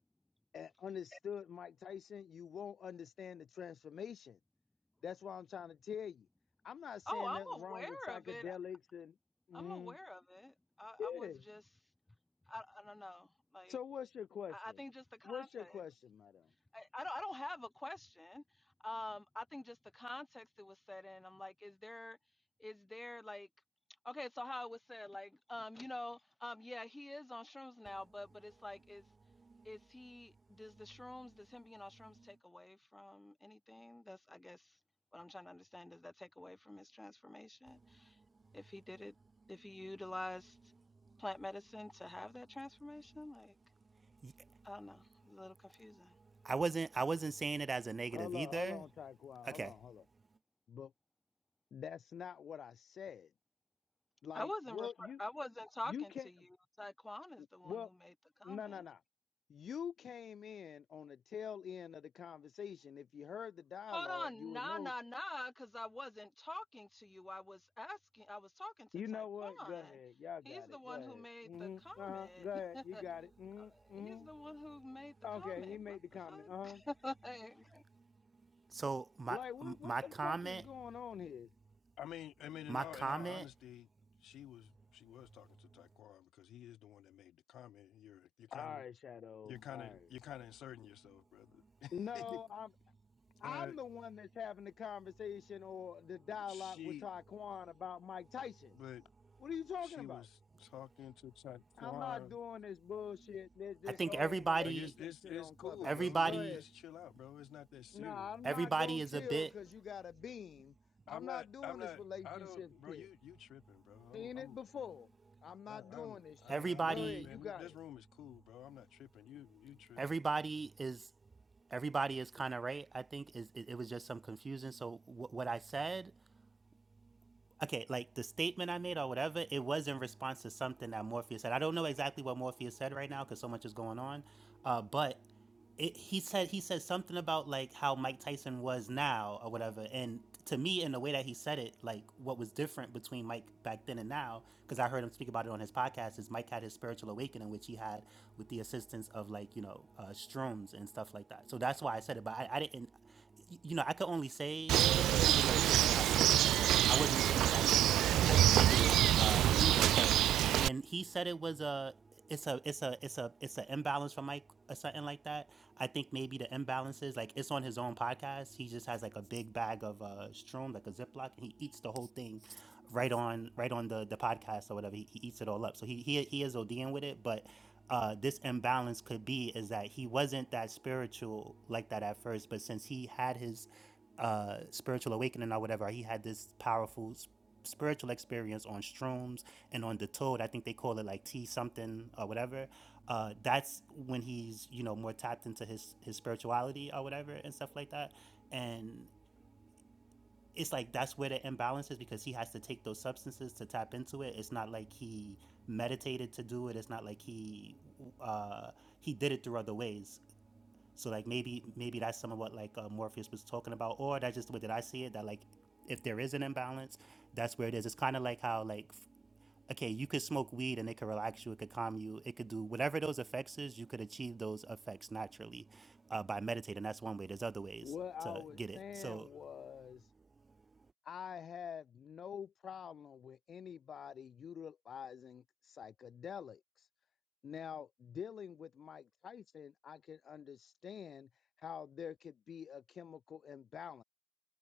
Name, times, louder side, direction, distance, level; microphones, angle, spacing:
voice 1, 0.5-4.4 5.0-6.3 6.6-9.1 9.5-10.0 11.0-11.4 13.7-14.8 15.2-16.5 48.1-50.0 50.7-50.9 51.7-53.3 54.2-55.2 55.9-56.3 57.6-57.9 58.4-59.0 59.5-64.9 68.9-74.3 75.2-76.8 79.3-81.5 88.5-90.0 91.9-92.7 93.4-98.8 99.4-100.2 101.8-104.7 105.0-106.6 107.9-110.7 111.1-113.1 114.1-115.1 115.4-117.7 227.8-230.1 231.0-236.9 237.4-244.0, left 8 dB, 50° left, 1.3 m, -46 dB
voice 2, 7.1-8.6 9.5-11.6 12.5-13.8 14.5-15.8 16.7-18.4 18.8-22.2 22.6-23.5 24.0-29.0 29.6-34.8 35.1-38.2 38.5-39.1 39.5-40.6 41.2-43.6 44.6-46.2 54.3-56.5 56.8-58.1 58.4-58.8 63.9-70.0 70.5-72.5 72.7-73.0 73.7-76.0 76.3-77.8, left 1 dB, 10° left, 5.4 m, -47 dB
voice 3, 46.4-48.8 49.4-49.7 78.7-80.6 82.7-83.4 103.9-104.9 105.8-106.6 108.4-109.5 116.5-117.3 120.0-121.1 121.7-126.1 127.6-187.3 187.6-199.1 199.4-199.7 200.1-200.3 200.5-210.3 210.5-227.9 228.2-229.3, right 4 dB, 25° right, 2.5 m, -40 dB
voice 4, 82.0-83.9 84.2-88.8 89.4-92.4 93.4-93.8 96.5-97.1 98.8-99.0 99.8-100.3 100.6-102.4 104.6-108.3 111.1-114.6 115.7-120.0, left 12 dB, 65° left, 5.4 m, -50 dB
Bird, 154.7-160.7, right 12 dB, 70° right, 0.4 m, -27 dB
cardioid pair, 105°, 0 cm